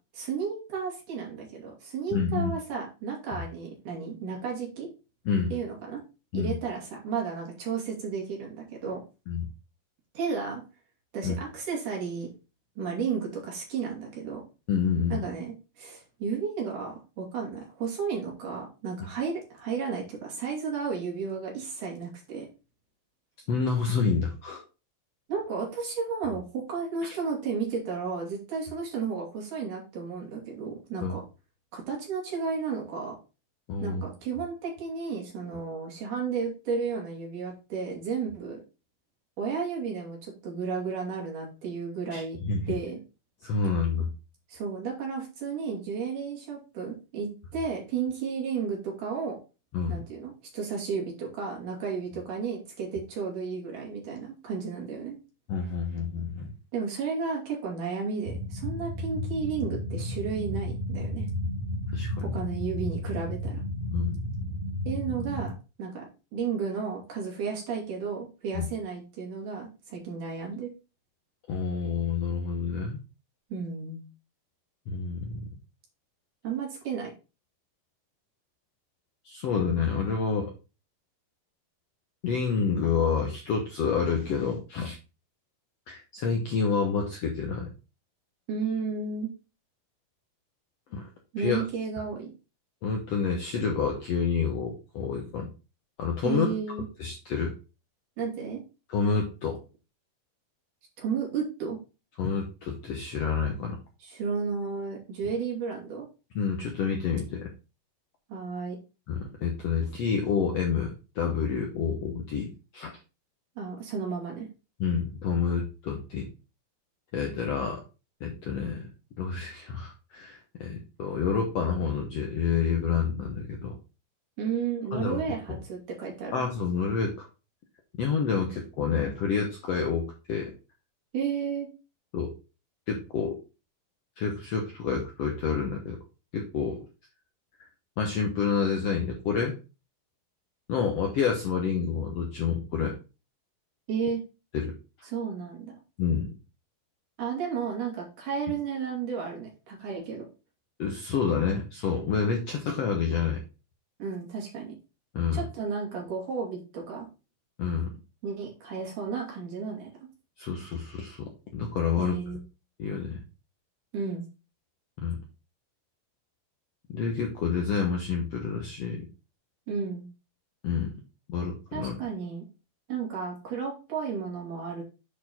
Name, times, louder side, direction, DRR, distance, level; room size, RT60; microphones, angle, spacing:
voice 1, 0.1-4.9 5.5-6.0 6.3-9.0 10.1-10.6 11.1-12.3 12.8-14.4 15.1-22.5 25.3-31.2 31.7-33.1 33.8-38.6 39.4-42.4 42.7-43.0 44.5-49.4 49.9-55.2 56.7-61.3 62.2-63.6 64.9-65.5 65.8-70.7 73.5-74.0 76.4-77.1 88.5-89.3 91.3-92.3 96.2-96.9 98.2-98.6 101.0-101.8 104.0-106.1 108.3-108.8 113.6-114.5 124.4-126.3 131.1-131.7 143.9-144.2 145.0-145.7 147.2-150.3 154.0-154.7 155.3-157.1 158.2-159.9 162.0-162.4 163.9-164.3 169.7-170.1 171.7-172.5 172.9-174.8, right 5 dB, 60° right, -2 dB, 3.8 m, -33 dB
voice 2, 2.1-2.5 5.2-5.5 6.3-6.6 9.3-9.5 11.2-11.4 14.7-15.3 23.5-24.6 31.0-31.2 33.7-34.0 42.1-42.8 43.4-44.1 49.7-50.0 55.5-56.5 61.9-62.4 63.8-64.2 68.5-68.7 71.5-73.0 74.9-75.5 79.2-80.5 82.2-85.0 85.9-87.7 90.9-91.0 91.4-91.6 92.8-95.5 96.0-96.5 97.0-97.5 98.9-99.6 102.2-103.8 106.3-107.5 109.1-112.9 114.8-116.3 117.1-117.8 118.2-118.9 119.2-123.7 124.9-125.2 126.3-127.3 128.0-130.5 132.1-132.3 132.9-133.3 134.2-136.0 136.3-136.8 138.0-139.6 140.7-142.9 144.5-144.7 146.0-146.3 150.8-153.4 155.1-155.4 157.6-157.9 160.4-162.2 162.8-163.2 165.0-165.2 166.9-169.1 170.6-170.9 171.3-172.0, left 6 dB, 65° left, 2 dB, 1.6 m, -28 dB
sound 1, 58.2-65.5, equal, 35° right, 0.9 m, -33 dB
8.3 x 4.6 x 4.2 m, 0.31 s
omnidirectional pair, 4.2 m